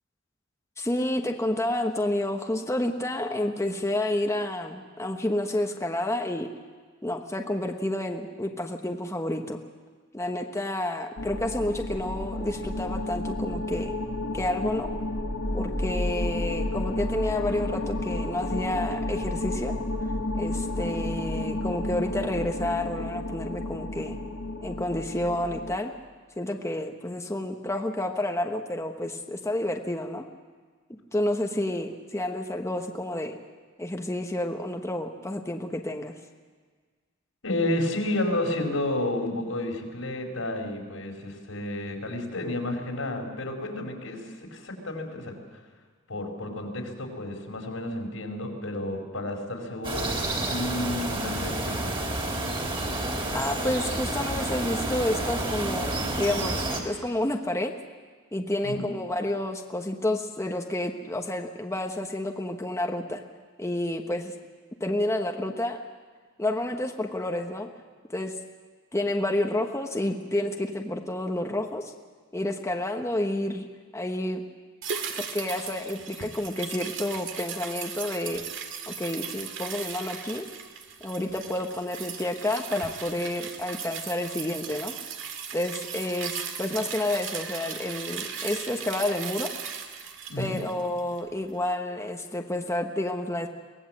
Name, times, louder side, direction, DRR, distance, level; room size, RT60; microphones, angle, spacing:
voice 1, 0.8-6.5 7.0-9.6 10.1-13.9 14.3-14.9 15.5-19.7 20.4-24.2 24.6-25.9 26.4-30.2 30.9-33.4 33.8-36.1 53.3-56.5 56.8-57.7 58.3-63.2 63.6-64.3 64.8-65.8 66.4-67.7 68.1-68.3 68.9-71.9 72.3-73.7 73.9-74.4 75.1-78.4 78.9-80.5 81.0-84.9 85.5-89.5 90.4-93.5, left 1 dB, 15° left, 3 dB, 1.2 m, -30 dB
sound 1, 11.2-25.8, left 1 dB, 60° left, 1.5 m, -31 dB
voice 2, 37.4-45.3 46.1-50.1 50.5-52.0 58.6-58.9 90.3-90.6, left 1 dB, 85° left, 1 dB, 4.7 m, -31 dB
sound 2, 49.8-56.8, right 2 dB, 25° right, 3.1 m, -29 dB
Ice Cream Ball Slush, 74.8-91.3 91.6-91.7, right 7 dB, 65° right, 2.1 m, -37 dB
23.5 x 18.5 x 7.6 m, 1.5 s
head